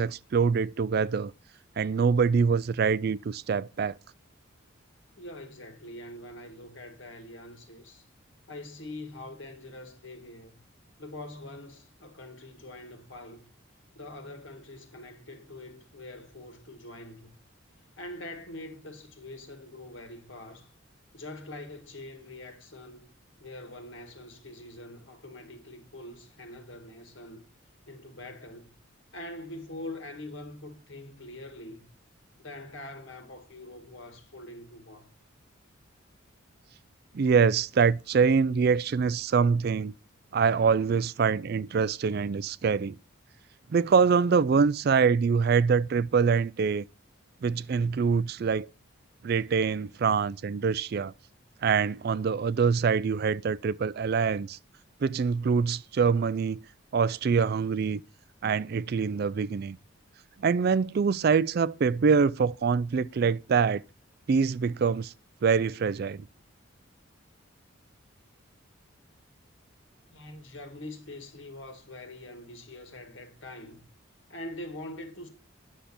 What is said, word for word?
exploded together, and nobody was ready to step back. Yeah, exactly. And when I look at the alliances, I see how dangerous they were. Because once a country joined a fight, the other countries connected to it were forced to join too. And that made the situation grow very fast, just like a chain reaction where one nation's decision automatically pulls another nation into battle. And before anyone could think clearly, the entire map of Europe was pulled into one. Yes, that chain reaction is something I always find interesting and scary. Because on the one side, you had the Triple Entente, which includes like Britain, France, and Russia. And on the other side, you had the Triple Alliance, which includes Germany, Austria Hungary, and Italy in the beginning. And when two sides are prepared for conflict like that, peace becomes very fragile. And Germany, especially, was very ambitious at that time, and they wanted to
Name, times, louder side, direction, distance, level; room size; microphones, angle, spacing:
voice 1, 0.0-1.3 1.8-3.9 37.1-39.9 40.3-43.0 43.7-46.8 47.4-48.7 49.2-51.1 51.6-54.6 55.0-56.6 56.9-58.0 58.4-59.8 60.4-63.8 64.3-65.1 65.4-66.3, right 5 dB, 50° right, 0.3 m, -24 dB
voice 2, 5.2-8.1 8.5-10.6 11.0-13.5 14.0-17.4 18.0-20.7 21.1-23.1 23.4-27.4 27.9-28.7 29.1-31.9 32.4-35.1 70.1-73.9 74.3-75.3, left 1 dB, 65° left, 1.9 m, -44 dB
10.0 x 6.7 x 4.2 m
head